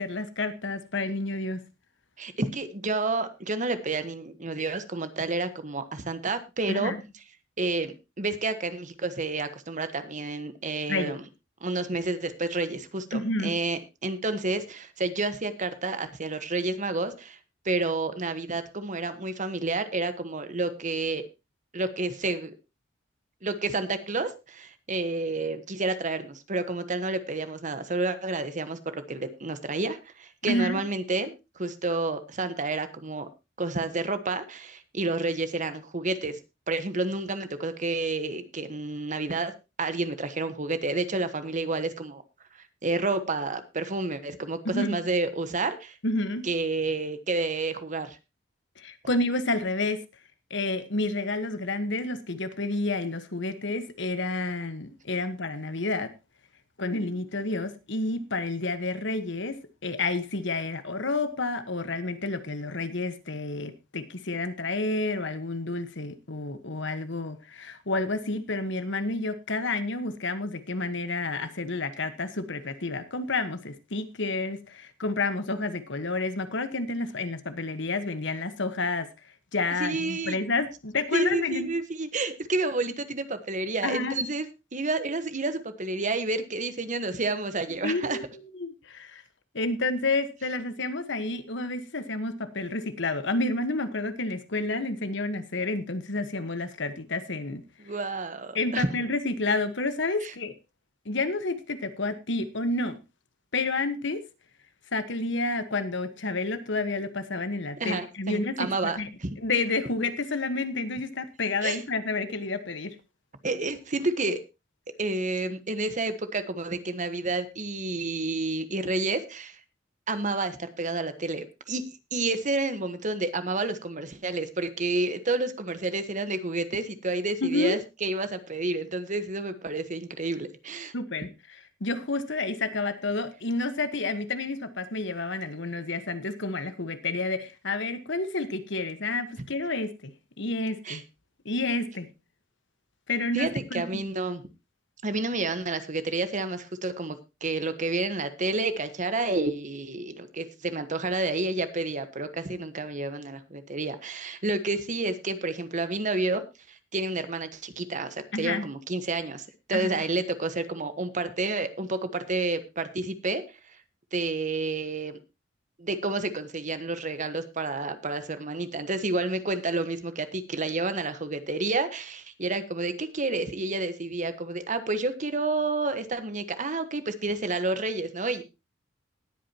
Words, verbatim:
las cartas para el niño Dios. Es que yo, yo no le pedí al niño Dios como tal, era como a Santa, pero eh, ves que acá en México se acostumbra también eh, unos meses después Reyes, justo. Uh-huh. Eh, entonces, o sea, yo hacía carta hacia los Reyes Magos, pero Navidad, como era muy familiar, era como lo que, lo que, se, lo que Santa Claus eh, quisiera traernos, pero como tal no le pedíamos nada, solo agradecíamos por lo que le, nos traía, que uh-huh. normalmente justo Santa era como cosas de ropa y los Reyes eran juguetes. Por ejemplo, nunca me tocó que, que en Navidad alguien me trajera un juguete. De hecho, la familia igual es como eh, ropa, perfume, es como cosas uh-huh. más de usar uh-huh. que, que de jugar. Conmigo es al revés. Eh, mis regalos grandes, los que yo pedía y los juguetes, eran, eran para Navidad, con el niñito Dios, y para el Día de Reyes, eh, ahí sí ya era o ropa, o realmente lo que los Reyes te, te quisieran traer, o algún dulce, o, o, algo, o algo así, pero mi hermano y yo cada año buscábamos de qué manera hacerle la carta súper creativa. Comprábamos stickers, comprábamos hojas de colores. Me acuerdo que antes en las, en las papelerías vendían las hojas ya sí, impresas. ¿Te acuerdas? Sí, sí, sí, sí. Es que mi abuelito tiene papelería, ajá. Entonces iba, era ir a su papelería y ver qué diseño nos íbamos a llevar. Entonces te las hacíamos ahí, o a veces hacíamos papel reciclado. A mi hermano me acuerdo que en la escuela le enseñaron a hacer, entonces hacíamos las cartitas en, wow. en papel reciclado. Pero ¿sabes qué? Ya no sé si te tocó a ti o no, pero antes salía, cuando Chabelo todavía lo pasaban en la tele, había una amaba de, de juguetes solamente, entonces yo estaba pegada ahí para saber qué le iba a pedir. Eh, eh, siento que eh, en esa época como de que Navidad y, y Reyes, amaba estar pegada a la tele, y, y ese era el momento donde amaba los comerciales, porque todos los comerciales eran de juguetes y tú ahí decidías uh-huh. qué ibas a pedir, entonces eso me parecía increíble. Súper. Yo justo de ahí sacaba todo, y no sé a ti, a mí también mis papás me llevaban algunos días antes como a la juguetería de, a ver, ¿cuál es el que quieres? Ah, pues quiero este, y este, y este. Pero no. Fíjate que a mí no, a mí no me llevaban a las jugueterías, era más justo como que lo que viera en la tele, cachara, y lo que se me antojara de ahí ella pedía, pero casi nunca me llevaban a la juguetería. Lo que sí es que, por ejemplo, a mi novio tiene una hermana chiquita, o sea, que llevan como quince años. Entonces Ajá. a él le tocó ser como un parte, un poco parte partícipe de, de cómo se conseguían los regalos para, para su hermanita. Entonces igual me cuenta lo mismo que a ti, que la llevan a la juguetería y era como de, ¿qué quieres? Y ella decidía como de, ah, pues yo quiero esta muñeca. Ah, ok, pues pídesela a los Reyes, ¿no? Y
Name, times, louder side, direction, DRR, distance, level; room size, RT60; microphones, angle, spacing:
voice 1, 0.0-1.6 6.7-7.0 10.9-11.1 13.1-13.5 30.5-30.8 44.6-45.0 46.0-46.4 48.8-50.0 50.5-56.1 56.8-79.1 79.5-81.7 83.8-84.2 87.8-88.2 88.5-89.2 89.5-97.6 98.5-100.5 101.0-103.0 103.5-104.2 104.9-109.1 109.4-112.9 127.4-127.8 130.9-141.0 141.4-142.1 143.1-144.0 158.3-158.6 159.7-159.9, left 3 dB, 65° left, 11 dB, 1.3 m, -30 dB
voice 2, 2.2-6.9 7.6-11.2 11.6-17.4 17.6-21.2 21.7-22.5 23.4-33.3 33.6-36.4 36.7-39.5 39.8-42.2 42.5-46.0 46.4-48.2 79.8-80.4 81.1-88.2 97.8-99.0 100.2-100.3 107.8-109.4 111.6-111.8 113.4-114.4 115.0-119.6 120.1-121.8 122.1-130.9 140.8-141.0 143.3-144.4 145.0-156.4 156.7-163.4 164.1-165.2 165.8-178.4, right 3 dB, 40° right, 11 dB, 1.3 m, -30 dB
19.5 x 8.5 x 2.9 m, 0.26 s
head